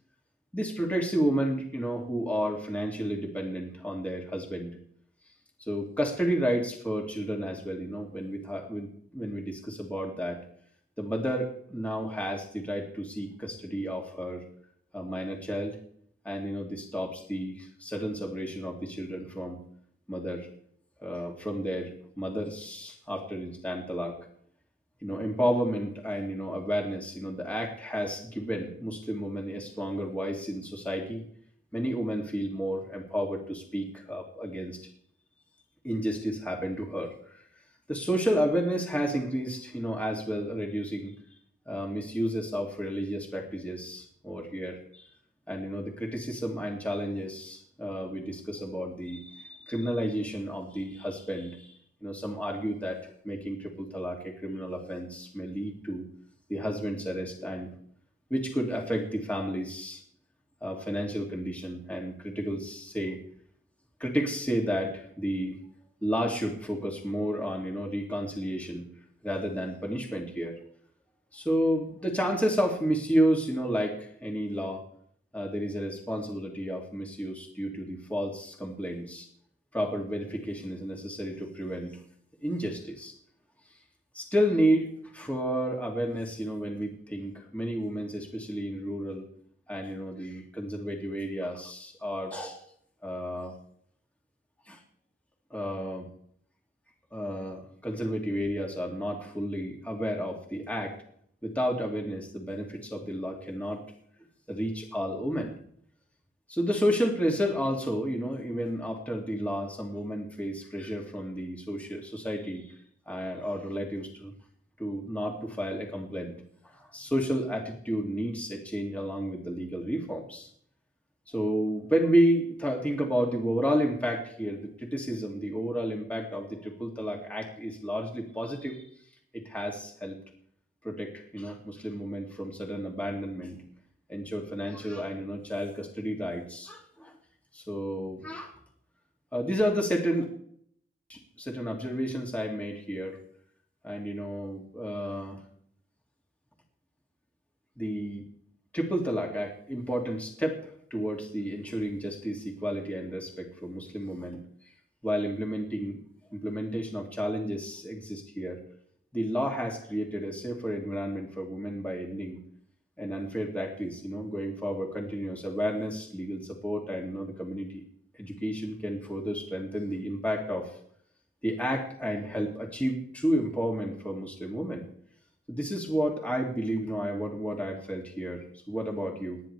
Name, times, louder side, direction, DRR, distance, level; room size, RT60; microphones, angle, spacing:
voice 1, 0.5-4.7 5.7-10.4 11.0-14.4 14.9-15.8 16.2-19.6 20.1-20.5 21.0-21.9 22.2-24.1 25.0-31.2 31.7-34.8 35.8-37.4 37.9-41.1 41.7-45.1 45.5-51.7 52.0-56.1 56.5-57.7 58.3-60.0 60.6-63.2 64.0-65.6 66.0-68.9 69.2-70.5 71.3-74.8 75.3-79.3 79.7-82.0 82.4-83.1 84.1-89.3 89.7-92.6 93.0-93.5 94.7-94.8 95.5-96.1 97.1-101.0 101.4-103.8 104.5-105.5 106.5-112.7 113.1-114.3 114.8-116.3 116.7-120.5 121.3-128.8 129.3-130.2 130.8-133.6 134.1-137.1 137.5-138.5 139.3-140.2 141.1-143.2 143.8-145.4 147.8-148.2 148.7-154.4 155.0-156.0 156.3-158.6 159.1-162.4 163.0-167.8 168.2-170.7 171.4-174.8 175.5-179.4, equal, 10° left, 0 dB, 2.7 m, -31 dB
30.0 x 10.5 x 3.4 m, 0.64 s
head